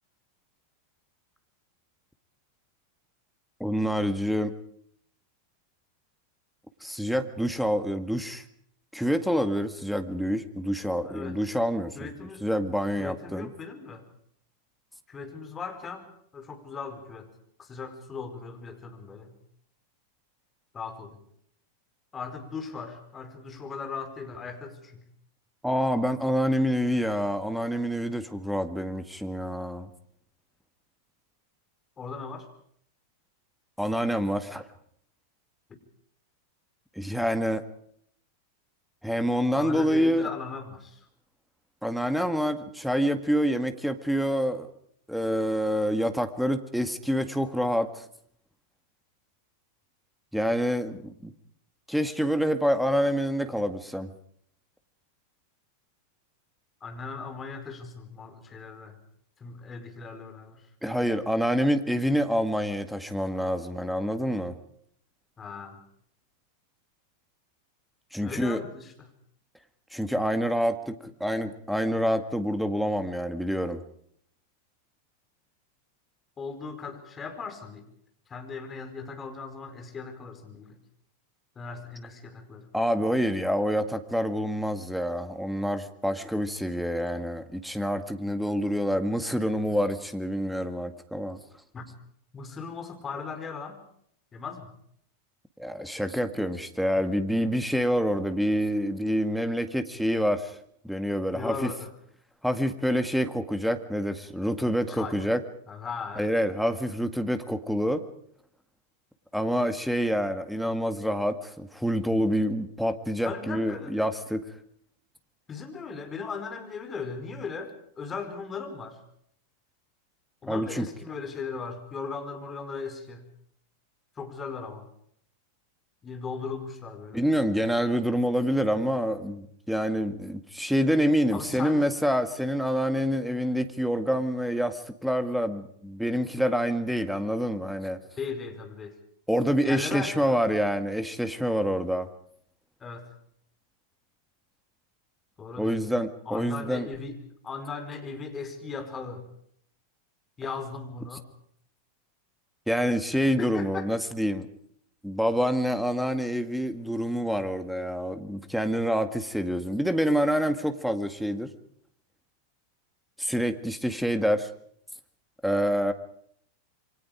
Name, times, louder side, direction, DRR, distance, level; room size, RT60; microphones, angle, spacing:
voice 1, 3.6-4.5 6.8-8.4 8.9-12.1 12.4-13.5 25.6-29.9 33.8-34.6 37.0-37.6 39.0-40.3 41.8-44.7 45.1-48.0 50.3-51.3 51.9-54.1 60.8-64.5 68.1-68.6 69.9-73.8 82.7-91.4 95.6-100.5 100.8-101.7 102.4-105.4 106.2-108.0 109.3-114.4 120.5-120.9 127.1-138.0 139.3-142.1 145.6-146.9 152.7-154.5 155.0-161.5 163.2-164.5 165.4-165.9, equal, ahead, 9 dB, 2.0 m, -27 dB
voice 2, 11.0-11.4 11.9-12.4 13.0-14.0 15.1-16.1 16.3-17.3 17.6-19.3 20.7-21.2 22.1-25.0 32.0-32.4 39.5-41.0 56.8-59.0 59.4-60.6 65.4-65.8 68.2-69.1 76.4-77.8 78.3-80.8 81.5-82.7 91.7-91.9 92.3-93.8 94.3-94.7 101.3-101.9 104.9-105.2 105.7-106.3 113.2-113.9 115.5-119.0 120.4-123.2 124.2-124.8 126.0-127.2 131.3-131.9 138.2-139.0 139.6-140.4 142.8-143.1 145.4-145.8 146.3-147.2 147.4-149.3 150.4-151.2 153.2-153.9, left 5 dB, 20° left, 5 dB, 4.8 m, -38 dB
27.5 x 24.0 x 5.1 m, 0.67 s
figure-of-eight pair, 90°, 0 cm